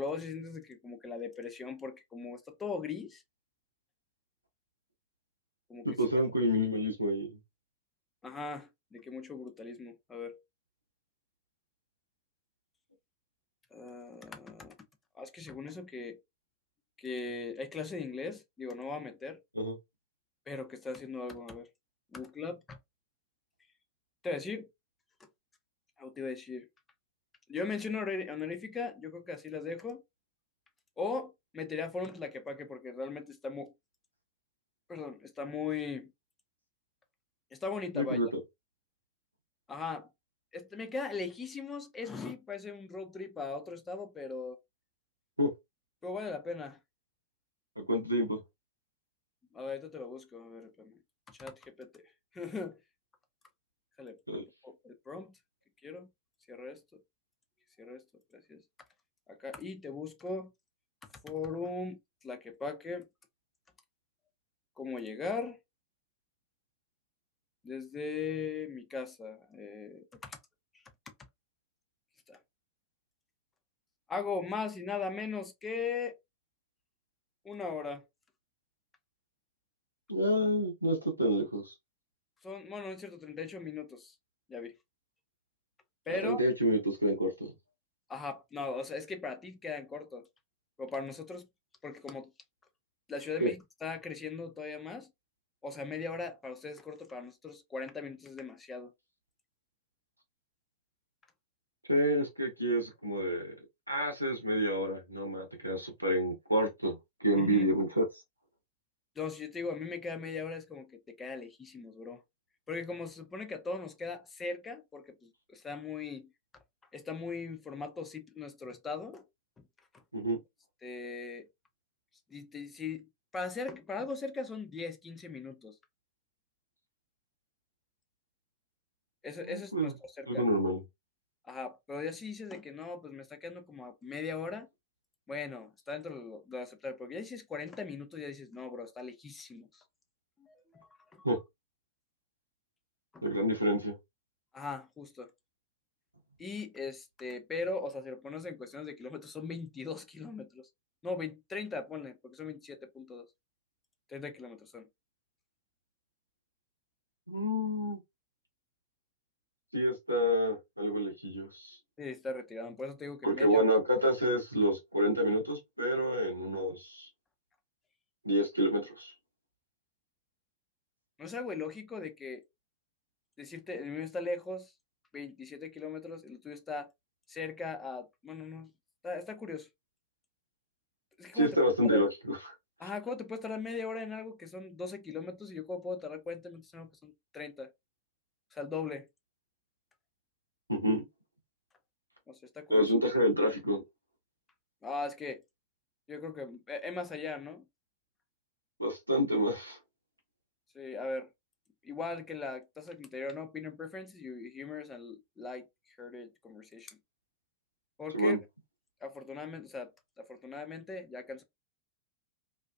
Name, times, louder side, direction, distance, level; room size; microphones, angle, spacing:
voice 1, 0.0-3.2 5.7-5.9 8.2-10.4 13.7-14.8 15.1-16.2 17.0-19.4 20.5-21.7 22.1-22.8 24.2-24.7 26.0-26.7 27.5-30.0 31.0-33.7 34.9-36.1 37.5-38.2 39.7-40.1 40.5-44.6 46.0-46.8 49.5-51.0 51.3-52.8 54.0-55.3 55.8-56.1 56.5-57.0 57.8-58.0 58.3-58.6 59.3-60.5 61.2-63.1 64.8-65.6 67.6-70.4 72.3-72.4 74.1-76.2 77.4-78.0 82.4-84.1 84.5-84.8 86.1-86.4 88.1-90.3 90.8-91.5 91.8-92.3 93.1-95.1 95.6-98.9 107.4-107.7 109.2-112.2 112.7-116.3 116.9-119.2 119.6-119.7 120.8-121.5 122.3-125.7 129.2-130.5 131.5-134.7 135.3-139.8 140.4-141.2 143.1-143.3 144.5-145.3 146.4-150.7 151.0-153.3 154.1-154.9 162.0-163.6 171.2-172.4 173.4-174.7 175.1-176.9 177.3-178.7 179.0-179.7 181.2-181.6 181.9-182.0 182.8-187.7 188.5-189.1 192.3-192.9 194.8-195.4 196.1-197.6 200.7-201.3 201.8-207.0 208.0-208.4 209.0-209.9 210.2-211.4, left 4 dB, 15° left, 0.6 m, -39 dB
voice 2, 5.8-7.4 19.5-19.8 37.9-38.3 45.4-45.5 47.8-48.4 54.3-54.4 80.1-81.7 86.1-87.5 93.4-93.5 101.9-103.5 103.9-108.0 120.1-120.4 129.4-129.9 130.3-130.8 141.2-141.4 143.2-144.0 157.3-158.0 159.7-161.8 163.2-167.1 168.2-169.1 181.3-182.4 190.7-191.0 192.7-193.8 198.8-199.8 208.1-208.4, equal, 90° right, 0.8 m, -29 dB
2.6 x 2.3 x 2.3 m
figure-of-eight pair, 90°, 0 cm